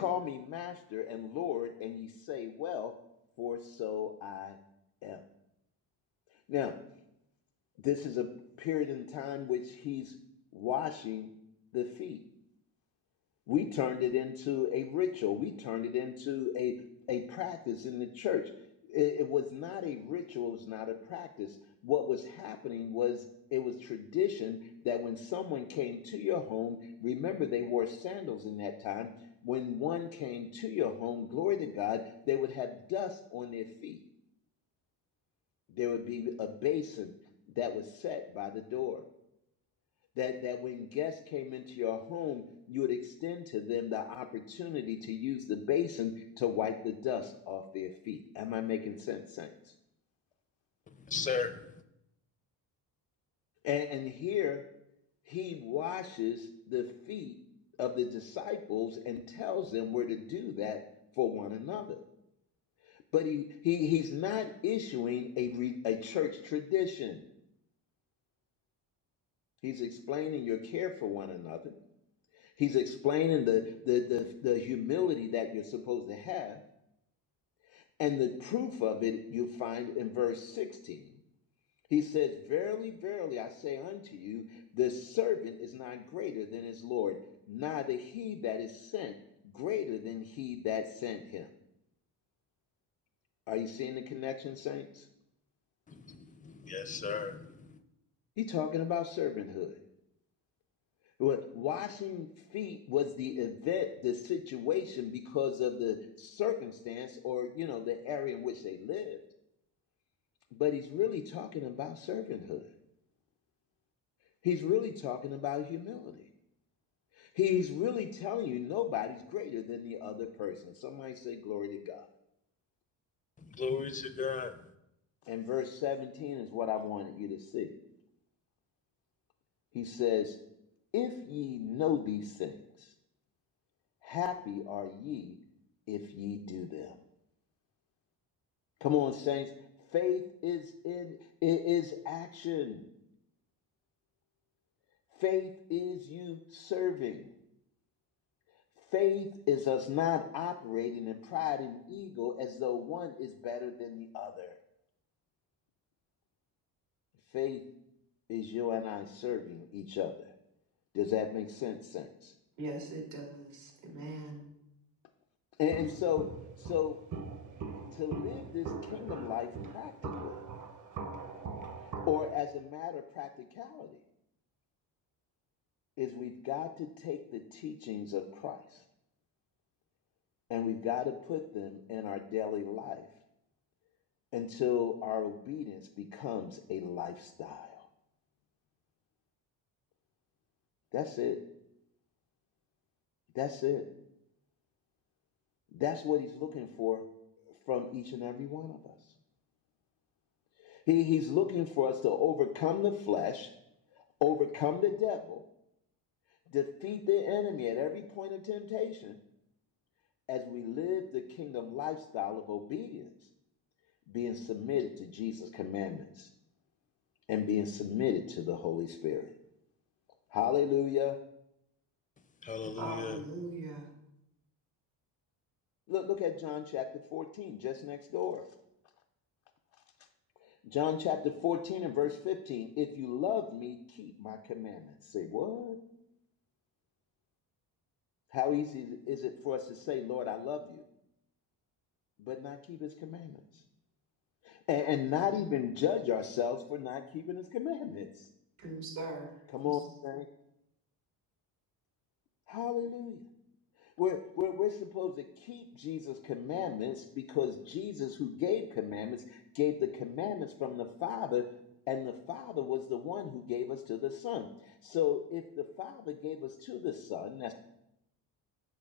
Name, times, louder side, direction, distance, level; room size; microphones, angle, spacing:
voice 1, 0.0-2.9 3.4-4.6 5.0-5.2 6.5-6.7 7.8-8.3 8.6-10.2 10.5-11.3 11.7-12.2 13.5-16.8 17.1-18.5 18.9-21.6 21.8-23.3 23.5-29.1 29.4-34.0 35.7-37.1 37.6-39.0 40.2-49.7 53.6-54.6 55.3-57.4 57.8-60.8 61.1-62.0 62.8-67.2 69.6-71.7 72.3-76.6 77.7-81.1 81.9-87.2 87.5-89.2 89.4-91.5 93.5-95.1 98.4-99.8 101.2-109.2 110.5-112.7 114.4-116.2 117.1-122.1 125.3-127.7 129.7-130.4 130.9-132.9 134.0-135.3 135.9-137.0 138.8-139.5 139.9-142.8 145.1-147.2 148.9-154.5 157.3-157.6 158.3-160.1 160.9-162.3 165.6-166.3 166.6-167.0 167.9-170.4 171.8-174.0 176.0-178.8 180.5-183.1 184.3-187.9 190.9-191.4 193.3-193.8 195.7-197.0 197.7-199.1 200.6-203.5 203.9-205.4 206.5-209.1 210.3-213.1 214.1-216.3 217.3-219.3 220.3-221.2 225.9-228.4 230.5-235.8 238.3-240.8 242.2-243.6 244.4-248.3 249.5-250.3 252.5-253.2 253.8-261.5 261.9-267.5, left 10 dB, 75° left, 0.5 m, -34 dB
voice 2, 51.0-51.7 95.9-97.7 123.4-124.5 222.4-223.2, left 5 dB, 20° left, 0.4 m, -36 dB
voice 3, 162.6-164.5 222.6-223.9 248.6-249.8, right 2 dB, 90° right, 1.9 m, -41 dB
Walk footsteps, 165.7-172.4, right 4 dB, 45° right, 0.7 m, -42 dB
7.6 x 6.6 x 2.4 m
supercardioid pair, 75°, 45 cm